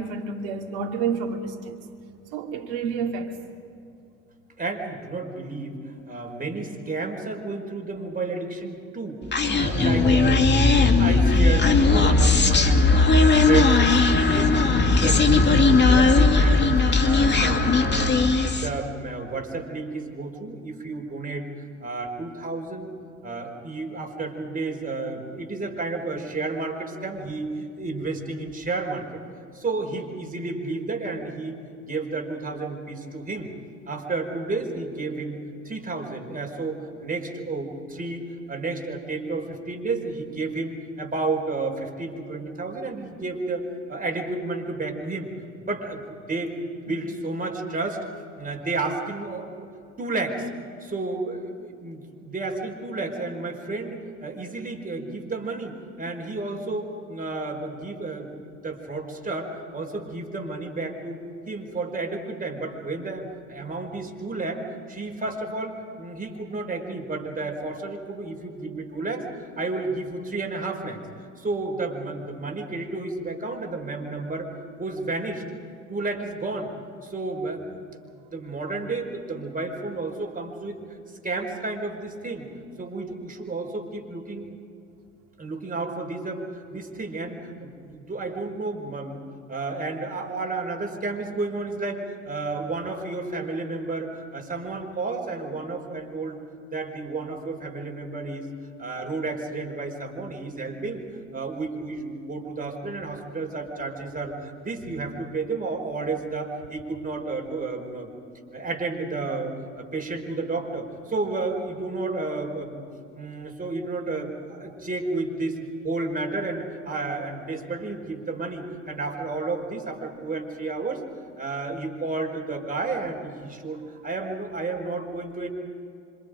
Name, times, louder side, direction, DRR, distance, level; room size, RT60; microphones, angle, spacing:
voice 1, 0.0-1.8 2.3-3.3 46.9-47.0, right 5 dB, 75° right, 3 dB, 2.6 m, -29 dB
voice 2, 4.6-9.2 9.5-21.4 21.8-22.9 23.2-29.2 29.5-31.6 31.8-33.5 33.9-35.4 35.6-45.3 45.6-46.0 46.3-48.0 48.4-49.7 50.0-50.5 50.8-61.2 61.5-71.0 71.4-74.5 74.8-75.4 75.9-76.7 77.0-80.8 81.2-82.5 82.8-84.5 85.4-89.2 89.5-96.4 96.7-98.5 98.8-101.0 101.3-108.2 108.5-112.8 113.1-121.0 121.4-125.5, right 3 dB, 25° right, 2 dB, 5.2 m, -31 dB
Human voice, 9.3-18.8, left 3 dB, 30° left, 2.5 m, -18 dB
27.0 x 26.5 x 5.2 m, 2.4 s
hypercardioid pair, 70°, 35 cm